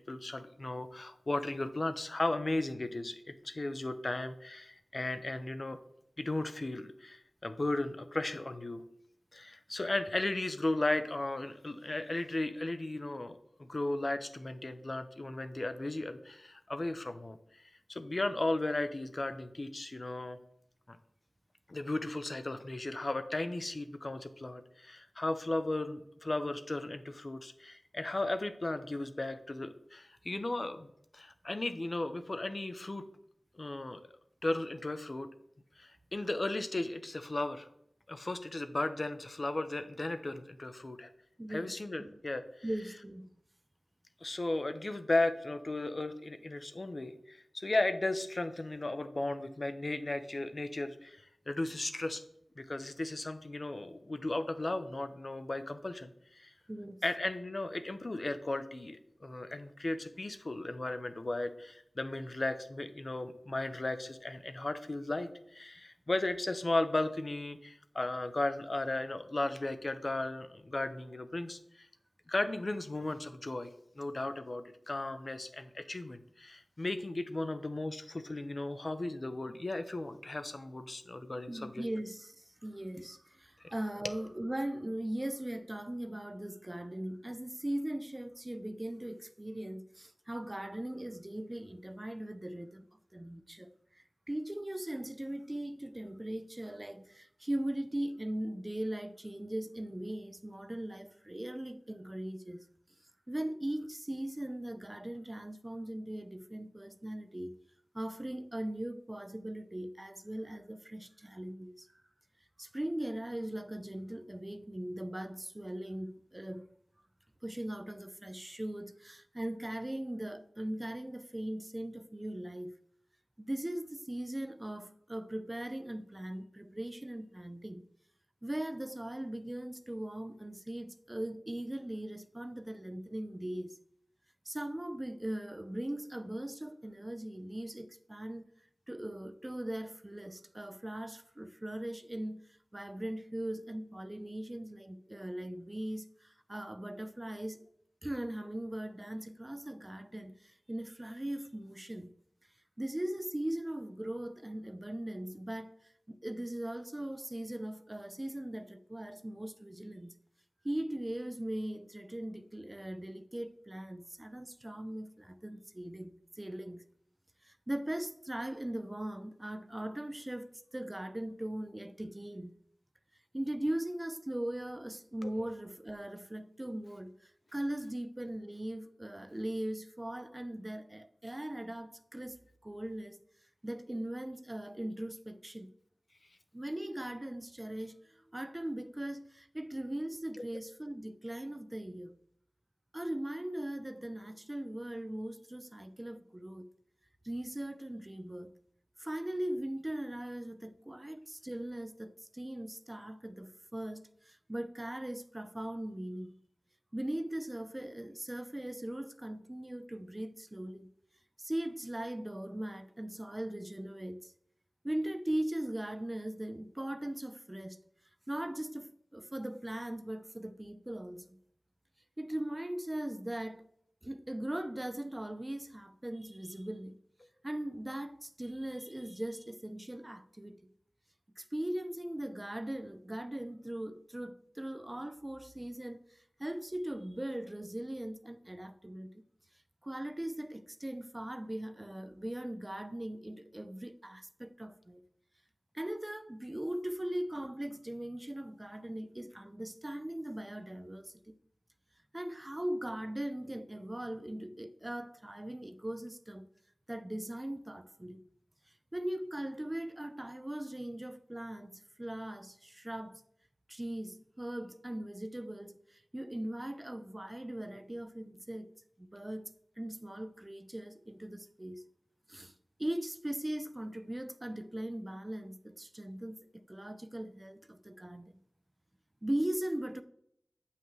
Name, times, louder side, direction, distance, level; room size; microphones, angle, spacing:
voice 1, 0.1-5.8 6.2-8.8 9.3-20.4 20.9-21.0 21.7-33.0 33.5-34.0 34.4-35.3 35.8-37.7 38.1-41.1 41.5-42.4 44.2-52.2 52.6-56.5 57.0-71.9 72.3-73.7 74.0-81.9 175.2-175.3 190.4-190.5, left 2 dB, 55° left, 0.7 m, -35 dB
voice 2, 41.4-42.1 42.6-43.3 56.7-57.0 81.5-92.9 93.1-102.6 103.3-107.6 107.9-111.9 112.6-116.6 117.4-122.7 123.4-127.8 128.4-133.7 134.5-138.4 138.9-142.4 142.7-147.7 148.0-150.3 150.7-152.1 152.8-155.8 156.1-160.1 160.6-166.8 167.4-172.5 173.3-183.2 183.6-185.7 186.5-192.2 192.9-196.7 197.2-198.5 199.0-206.3 206.9-210.9 211.4-214.3 214.8-217.8 218.3-221.4 222.2-223.6 224.0-227.0 227.4-230.6 231.4-236.0 236.4-239.1 239.8-245.0 245.7-251.3 252.1-256.5 256.9-258.2 258.9-263.2 263.7-268.7 269.0-269.5 269.8-271.8 272.3-272.5 272.8-276.4 276.7-278.3 279.2-280.0, right 1 dB, 25° right, 0.5 m, -39 dB
8.8 x 5.6 x 3.2 m
wide cardioid pair, 70°, 0 cm